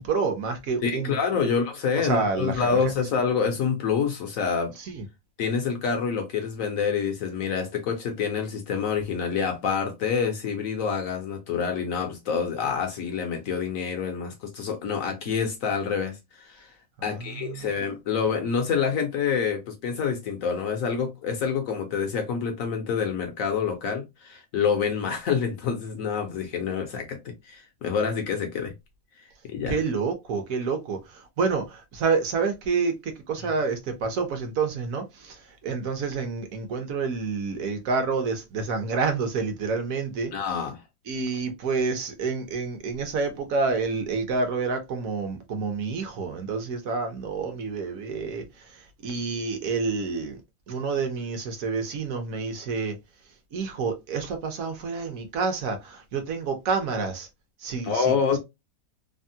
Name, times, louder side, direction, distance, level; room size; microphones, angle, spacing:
voice 1, 0.0-1.5 2.0-2.9 4.8-5.0 17.0-17.7 29.7-40.3 41.1-50.4 50.7-53.0 53.5-57.3 57.6-58.1, right 4 dB, 65° right, 0.9 m, -28 dB
voice 2, 0.8-4.7 5.4-16.7 17.0-28.7 29.5-29.8 40.3-40.8 57.8-58.4, left 6 dB, 70° left, 0.8 m, -27 dB
3.4 x 2.0 x 2.6 m
omnidirectional pair, 2.0 m